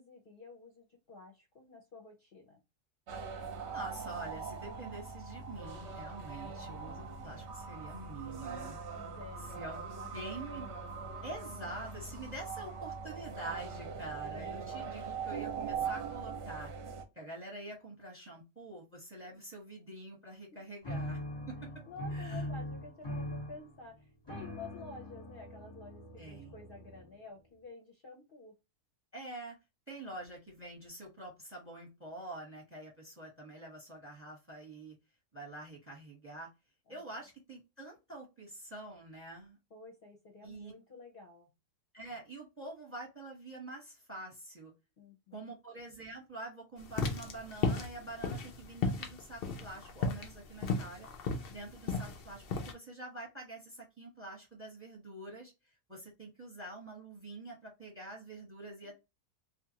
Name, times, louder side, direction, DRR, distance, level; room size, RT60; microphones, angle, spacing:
voice 1, 0.0-2.6 5.8-5.9 8.9-10.1 10.5-10.7 19.3-19.4 21.9-28.5 36.9-37.0 39.7-41.5 45.0-45.4 58.8-58.9, left 3 dB, 50° left, 0 dB, 0.7 m, -51 dB
sound 1, 3.1-17.0, right 5 dB, 60° right, 0.8 m, -41 dB
voice 2, 3.7-8.8 9.4-10.7 11.2-16.7 17.1-21.2 21.5-21.7 22.1-22.5 26.2-26.5 29.1-29.6 29.9-34.9 35.3-36.5 36.9-39.6 40.4-40.7 41.9-44.7 45.3-51.1 51.5-55.5 55.9-58.9, right 2 dB, 10° right, 1 dB, 0.9 m, -46 dB
sound 2, 20.8-27.3, equal, 20° left, 0.9 m, -42 dB
sound 3, 46.9-52.7, left 4 dB, 85° left, 0.5 m, -34 dB
2.6 x 2.4 x 2.8 m, 0.26 s
omnidirectional pair, 1.7 m